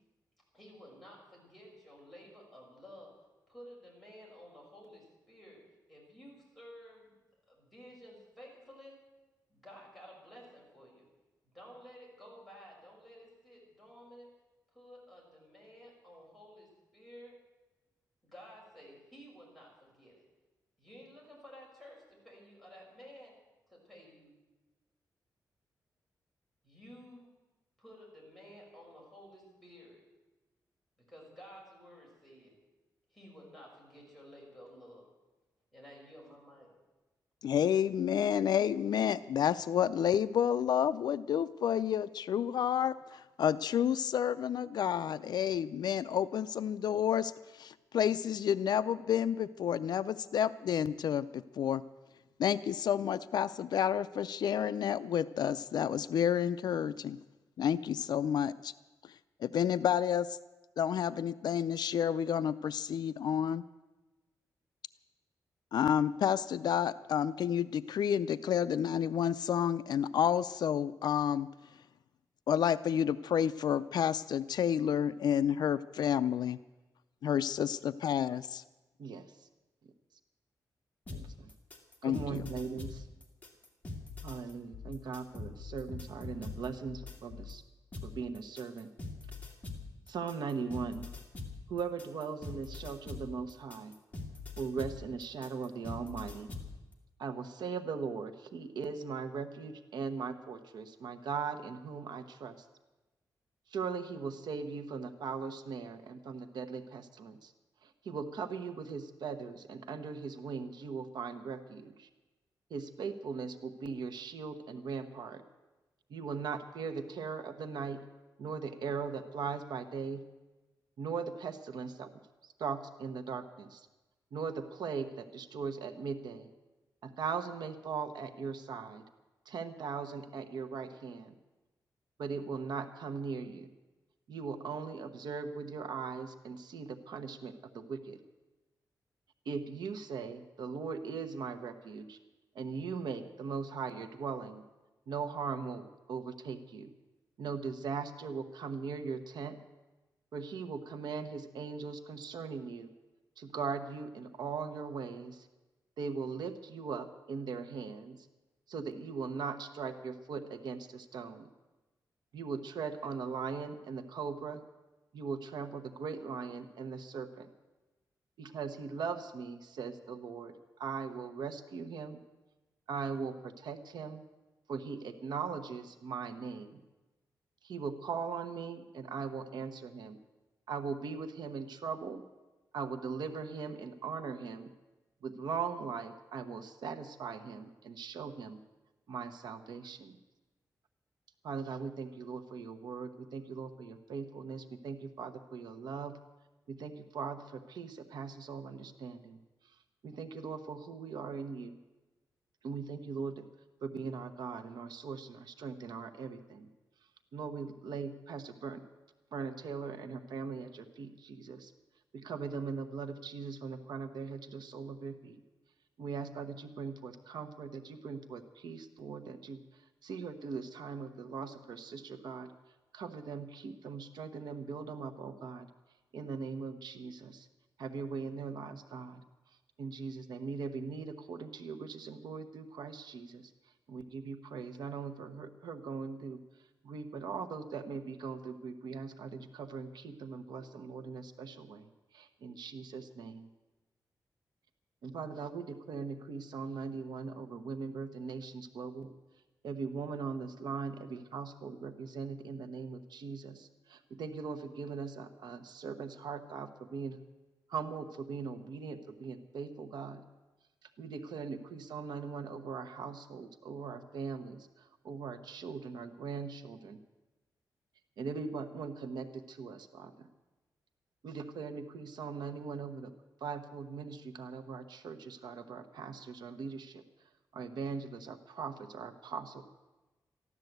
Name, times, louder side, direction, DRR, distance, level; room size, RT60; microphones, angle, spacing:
voice 1, 0.5-7.1 7.5-9.0 9.5-11.1 11.4-14.3 14.7-17.4 18.2-20.3 20.8-23.4 23.7-24.3 26.6-27.3 27.8-30.0 31.1-32.5 33.1-35.1 35.7-36.8, equal, ahead, -4 dB, 6.0 m, -54 dB
voice 2, 37.4-51.8 52.4-57.2 57.6-58.7 59.0-59.1 59.4-60.4 60.8-63.6 65.7-71.5 72.5-76.6 77.2-78.6 82.0-82.4, left 9 dB, 75° left, 15 dB, 0.4 m, -30 dB
voice 3, 79.0-79.5 79.8-79.9 81.1-81.5 82.0-83.1 84.2-87.6 88.0-88.9 89.4-89.5 90.1-91.1 91.7-93.9 94.6-96.5 97.2-102.7 103.7-107.5 107.8-112.1 112.7-115.4 116.1-118.0 118.4-120.2 121.0-122.1 122.4-123.9 124.3-126.5 127.0-129.0 129.4-131.3 132.2-133.7 134.3-138.2 139.4-142.2 142.5-144.6 145.1-146.9 147.4-149.6 150.3-152.9 153.4-155.5 156.0-158.3 158.7-161.5 162.3-164.6 165.1-167.5 168.4-172.2 172.9-174.2 174.7-176.8 177.6-180.2 180.7-182.2 182.7-184.7 185.2-188.6 189.1-190.2 191.4-196.2 196.7-199.8 200.0-201.8 202.6-203.5 203.8-206.7 207.3-208.8 209.3-211.7 212.1-215.4 216.0-222.5 222.9-225.7 226.1-227.5 227.8-229.2 229.8-243.5 245.0-249.1 249.6-257.2 257.7-260.2 260.8-267.0 268.2-270.3 271.2-273.1 273.4-277.0 277.5-279.6, right 5 dB, 85° right, 7 dB, 1.0 m, -40 dB
sound 1, 81.1-87.6 87.9-96.8, left 3 dB, 20° left, 2.3 m, -43 dB
14.0 x 12.0 x 7.9 m, 1.1 s
wide cardioid pair, 135°, 7 cm